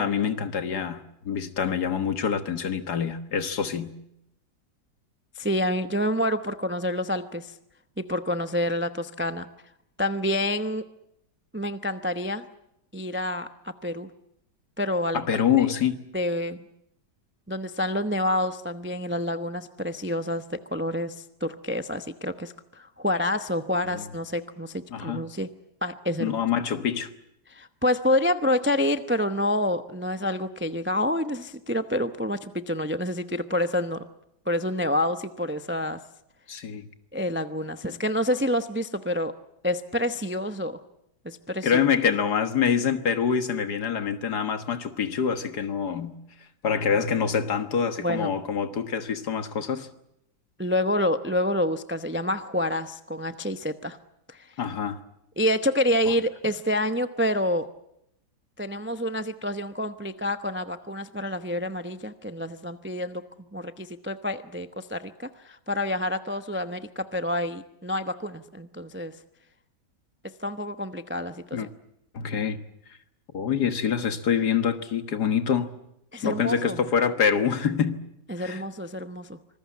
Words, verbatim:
A mí me encantaría visitar, me llama mucho la atención Italia, eso sí. Sí, a mí yo me muero por conocer los Alpes y por conocer la Toscana. También me encantaría ir a, a Perú, pero a A la Perú, parte sí. de donde están los nevados también y las lagunas preciosas de colores turquesas y creo que es Huaraz o Huaraz, no sé cómo se Ajá. pronuncie. Ah, ese No a lugar. Machu Picchu. Pues podría aprovechar e ir, pero no, no es algo que yo diga, hoy necesito ir a Perú por Machu Picchu. No, yo necesito ir por esas, no, por esos nevados y por esas Sí. eh, lagunas. Es que no sé si lo has visto, pero es precioso. Es precioso. Créeme que nomás me dicen Perú y se me viene a la mente nada más Machu Picchu, así que no, para que veas que no sé tanto, así como, Bueno, como tú que has visto más cosas. luego lo, luego lo buscas. Se llama Huaraz con H y Z. Ajá. Y de hecho quería ir este año, pero tenemos una situación complicada con las vacunas para la fiebre amarilla, que las están pidiendo como requisito de, pa- de Costa Rica para viajar a toda Sudamérica, pero hay, no hay vacunas. Entonces está un poco complicada la situación. No. Ok. Oye, sí las estoy viendo aquí, qué bonito. Es No pensé que esto hermoso, fuera Perú. es hermoso, es hermoso.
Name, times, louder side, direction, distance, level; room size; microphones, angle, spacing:
voice 1, 0.0-3.9 15.1-16.0 23.9-24.0 24.9-25.2 26.2-27.1 36.5-36.9 37.9-38.0 41.6-46.1 46.6-49.9 54.6-55.0 71.5-71.7 72.1-72.6 73.3-75.7 76.2-78.0 78.4-78.6, left 7 dB, 65° left, 2.0 m, -25 dB
voice 2, 5.4-7.5 8.0-9.5 10.0-10.9 11.5-12.5 12.9-14.1 14.8-15.2 15.6-15.7 16.1-16.6 17.5-25.5 25.8-26.4 27.5-34.0 34.5-36.0 37.1-39.3 39.6-40.8 41.2-41.7 48.0-48.3 50.6-54.0 54.3-54.5 55.4-57.7 58.6-63.2 63.5-69.1 70.4-71.7 76.1-76.8 78.3-79.4, left 1 dB, 10° right, 0.5 m, -28 dB
26.0 x 20.5 x 8.5 m
omnidirectional pair, 1.9 m